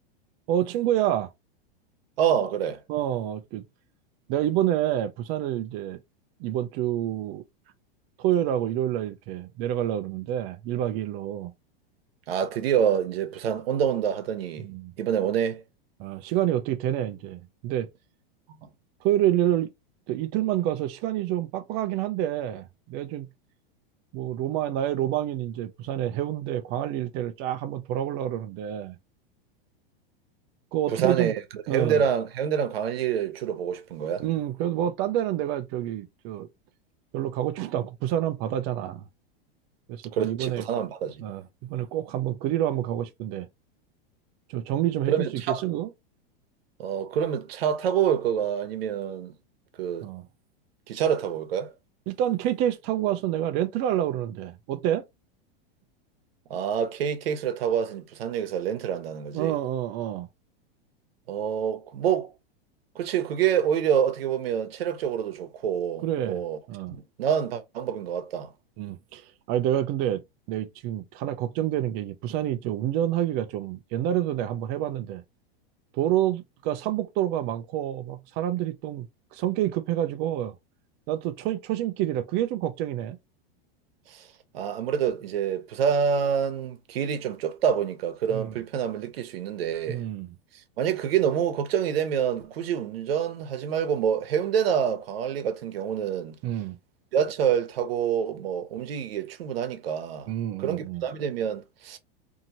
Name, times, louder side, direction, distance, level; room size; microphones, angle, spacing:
voice 1, 0.5-1.3 2.9-3.6 4.3-6.0 6.4-7.4 8.2-11.5 14.6-14.9 16.0-17.9 19.0-19.7 20.1-23.3 24.1-28.9 30.7-31.3 31.7-32.0 34.2-36.5 37.1-39.0 39.9-40.6 41.2-43.5 44.5-45.1 45.6-45.9 50.0-50.2 52.1-55.0 59.3-60.3 66.0-66.4 66.7-66.9 68.8-69.2 69.5-70.2 70.5-75.2 75.9-79.1 79.3-80.5 81.1-83.2 88.3-88.5 89.9-90.3 96.4-96.8 100.3-101.0, right 12 dB, 35° right, 0.4 m, -28 dB
voice 2, 2.2-2.8 12.3-14.7 15.0-15.6 18.6-18.7 30.9-34.2 40.1-41.2 45.1-45.6 46.8-49.3 49.8-50.1 50.9-51.7 56.5-59.6 61.3-62.3 62.9-66.6 66.9-68.5 84.1-84.3 84.5-90.0 90.5-96.4 97.1-100.3 100.6-102.0, right 8 dB, 85° right, 0.8 m, -27 dB
2.7 x 2.7 x 2.8 m
supercardioid pair, 135°, 29 cm